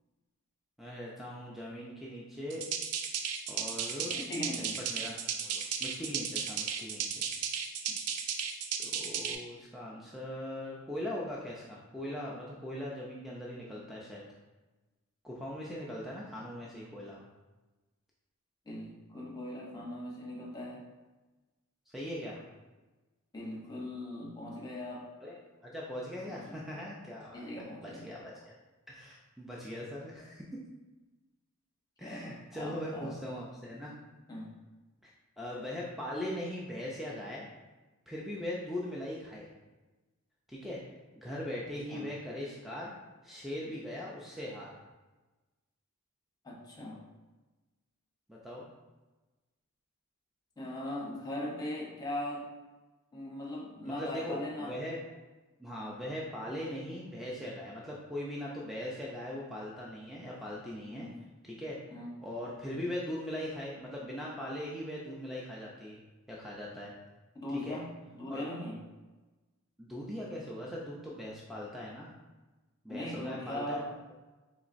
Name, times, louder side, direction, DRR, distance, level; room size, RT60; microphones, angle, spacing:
voice 1, 0.8-2.7 3.5-4.2 4.9-5.2 5.4-7.3 8.8-14.2 15.2-17.2 21.9-22.4 25.2-25.3 25.6-28.5 28.9-30.4 32.0-33.9 35.4-37.5 38.1-39.5 40.5-40.8 41.2-42.9 43.2-44.7 48.3-48.7 53.8-55.0 55.6-61.1 61.4-61.8 62.2-66.0 66.3-66.9 67.6-67.8 68.3-68.4 69.8-72.1 72.8-73.8, left 1 dB, ahead, -5 dB, 0.3 m, -40 dB
sound 1, 2.5-9.3, right 7 dB, 85° right, 0.4 m, -35 dB
voice 2, 4.1-4.8 18.7-20.8 23.3-25.1 26.2-26.4 27.3-28.1 32.0-33.2 34.3-34.6 41.9-42.1 46.4-47.0 50.6-52.5 53.1-54.8 60.9-61.2 61.9-62.1 67.4-68.8 72.9-73.9, left 1 dB, 20° left, -3 dB, 0.7 m, -39 dB
4.0 x 3.0 x 2.5 m, 1.2 s
head